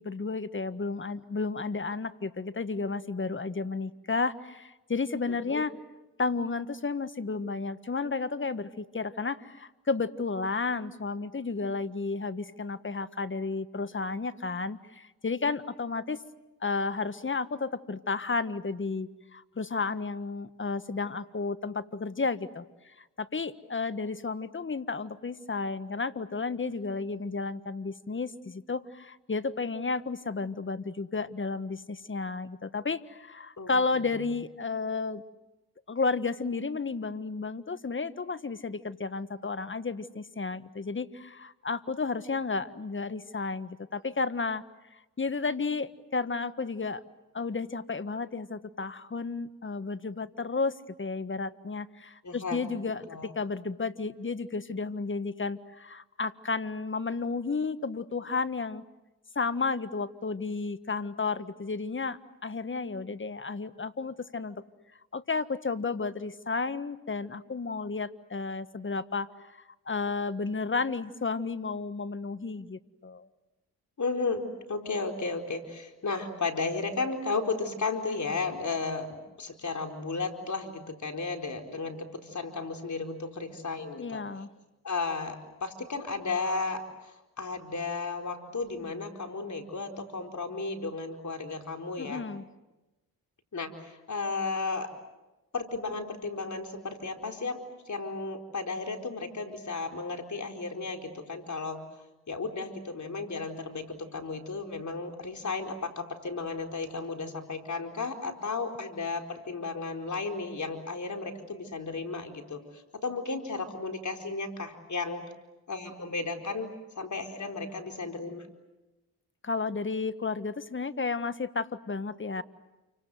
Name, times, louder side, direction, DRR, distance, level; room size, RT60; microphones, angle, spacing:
voice 1, 0.0-5.7 6.2-16.2 16.6-22.6 23.2-35.2 35.9-44.6 45.2-47.0 47.3-58.8 59.3-64.6 65.1-73.3 84.0-84.5 92.0-92.5 119.4-122.4, left 4 dB, 30° left, 13 dB, 1.6 m, -32 dB
voice 2, 5.3-5.6 33.6-34.2 52.2-52.6 53.1-53.3 74.0-84.2 84.8-92.2 93.5-94.9 95.5-101.8 102.3-115.2 115.7-118.5, left 3 dB, 50° left, 5 dB, 4.6 m, -34 dB
29.0 x 25.5 x 7.9 m, 1.0 s
supercardioid pair, 50°, 38 cm